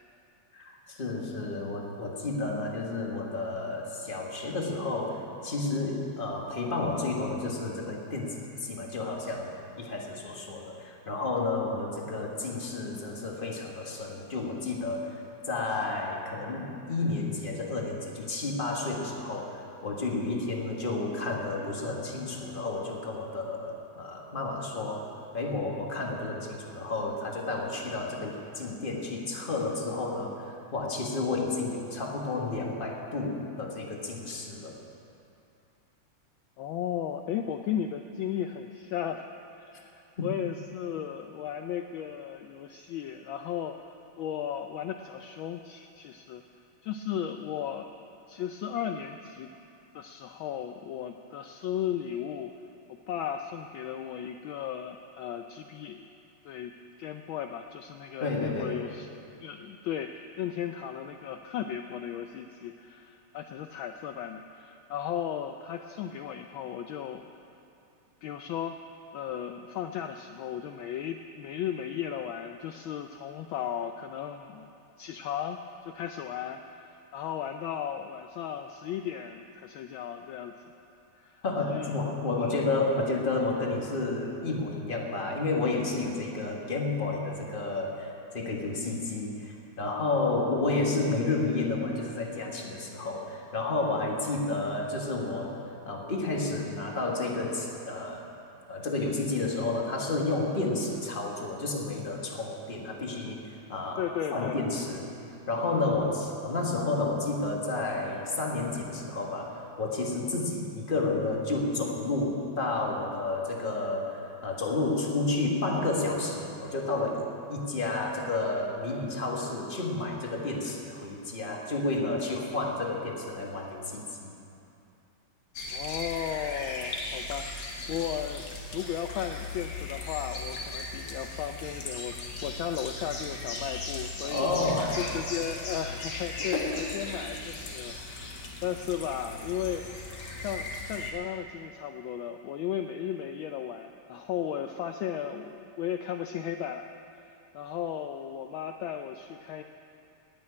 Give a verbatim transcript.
是是，我我记得呢，就是我的小学的时候，其实呃陪伴我最多的就是这个电子游戏嘛，就好像一开始所说的。然后呢，我的这个近视真是非常的深，就我记得在可能一年级还是二年级，就七八岁的时候，我就有一天呢就看得不是很清楚，然后我就跟我的呃妈妈说，哎，我我看得不是很清楚，然后她就带我去到这个眼镜店去测了之后呢。哇，其实我已经有差不多两百度的这个近视了。哦，诶，我跟你的经历很像，我也是玩那个游戏，然后我玩的比较凶，其其实就是我其实二年级的时候，我的生日礼物，我爸送给了我一个呃 G B，对 Game Boy 吧，就是那个对对对。那个游戏，呃对任天堂的那个特别火的游戏机，而且是彩色版的。然后他送给我以后，我就比如说，呃，放假的时候我就没没日没夜的玩，就是从早可能起床就开始玩，然后玩到晚上十一点才睡觉这样子。所以，我我我觉得我觉得我跟你是一模一样吧，因为我也是有这个 Game Boy 的这个这个游戏机，然后我也是没日没夜的玩，就是在假期的时候，然后我还记得就是我呃一开始拿到这个呃呃这个游戏机的时候呢，它是用电池操作，就是没得充电，它必须对啊、呃换电对对，池。然后呢，我我那时候呢，我记得在三年级的时候吧，我其实自己一个人呢就走路到我的这个呃走路出去半个小时，我就到了一一家这个迷你超市去买这个电池回家，就为了去换这个电池来玩游戏机。哦，好吧，我如果要换电池的话，我可能比较方便一点。我我家楼下就有小卖部，所以就哦，直接呃，对，直接买就是了。但是吧，因为像像你刚刚的经历差不多的，我因为没日没夜的玩，然后我发现我也看不清黑板，然后我妈带我去看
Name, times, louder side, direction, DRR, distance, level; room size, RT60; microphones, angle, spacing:
voice 1, 0.5-25.0 25.3-34.8 40.2-40.3 58.2-58.8 81.4-98.3 98.7-104.0 104.3-105.1 105.5-124.3 134.2-135.1 136.4-136.9, left 3 dB, 25° left, 0 dB, 1.7 m, -31 dB
voice 2, 36.6-39.3 39.5-43.8 44.2-46.4 46.8-47.9 48.3-49.5 49.9-52.5 52.9-56.1 56.4-56.7 57.0-59.1 59.4-67.3 68.2-68.8 69.1-74.7 75.0-80.6 81.2-82.0 82.3-82.5 104.0-104.6 125.7-134.5 135.0-139.9 140.4-146.9 147.5-149.6, left 9 dB, 75° left, 6 dB, 1.3 m, -35 dB
sound 1, 125.5-141.1, left 3 dB, 55° left, 2.0 m, -38 dB
19.0 x 6.6 x 9.6 m, 2.8 s
omnidirectional pair, 2.4 m